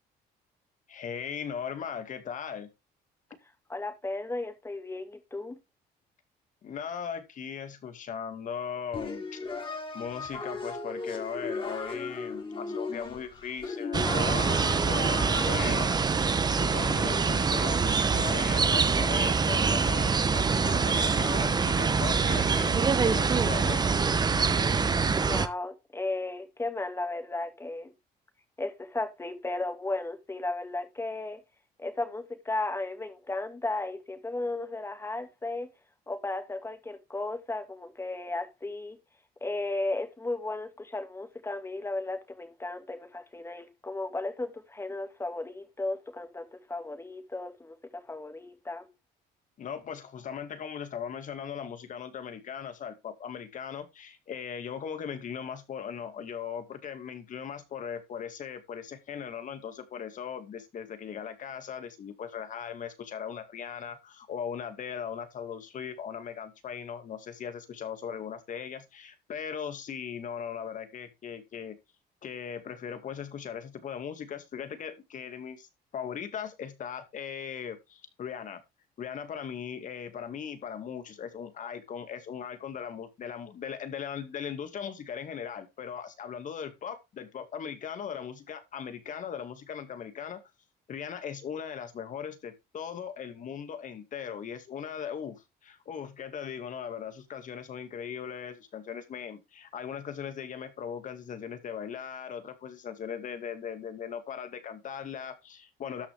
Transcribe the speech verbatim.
Hey Norma, ¿qué tal? Hola Pedro, yo estoy bien, ¿y tú? Nada, aquí escuchando música, pues porque a ver, hoy ha sido un día muy difícil en el trabajo, pues eh, estoy escuchando música, ¿no? Que Oye, me Jesús, relaja. wow, eh, qué mal la verdad que esto es así, pero bueno, sí, la verdad que esa música a mí me encanta y siempre cuando uno relajarse o para hacer cualquier cosa, como que así, eh, es muy bueno escuchar música, a mí la verdad es que me encanta y me fascina. Y como, ¿cuáles son tus géneros favoritos, tus cantantes favoritos, tu música favorita? No, pues justamente como te estaba mencionando, la música norteamericana, o sea, el pop americano, eh, yo como que me inclino más por, no, yo porque me inclino más por, eh, por ese, por ese género, ¿no? Entonces, por eso, des- desde que llegué a la casa, decidí pues relajarme, escuchar a una Rihanna, o a una Adele, a una Taylor Swift, a una Megan Trainor, no sé si has escuchado sobre algunas de ellas, pero sí, no, no, la verdad que, que, que, que prefiero pues escuchar ese tipo de músicas. Fíjate que, que de mis favoritas está eh, Rihanna. Rihanna para mí, eh, para mí y para muchos es un icon, es un icon de la, de la, de la, de la, de la industria musical en general, pero hablando del pop, del pop americano, de la música americana, de la música norteamericana, Rihanna es una de las mejores de todo el mundo entero y es una de, uff, uff, ¿qué te digo? No, la verdad, sus canciones son increíbles, sus canciones me, algunas canciones de ella me provocan sensaciones de bailar, otras pues sensaciones de, de, de, de, de no parar de cantarla. Bueno,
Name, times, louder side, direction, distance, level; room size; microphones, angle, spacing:
voice 1, 0.9-2.7 6.6-9.4 9.7-15.2 15.5-23.9 49.6-71.8 72.2-78.6 79.0-90.4 90.9-106.1, left 7 dB, 50° left, 2.3 m, -39 dB
voice 2, 3.7-5.6 25.2-27.9 28.6-31.4 31.8-35.7 36.1-39.0 39.4-48.8, left 2 dB, 15° left, 2.4 m, -35 dB
sound 1, 8.9-16.0, left 4 dB, 30° left, 2.9 m, -36 dB
sound 2, 13.9-25.5, right 5 dB, 25° right, 0.9 m, -25 dB
13.0 x 6.2 x 3.6 m
cardioid pair, 110°, 17 cm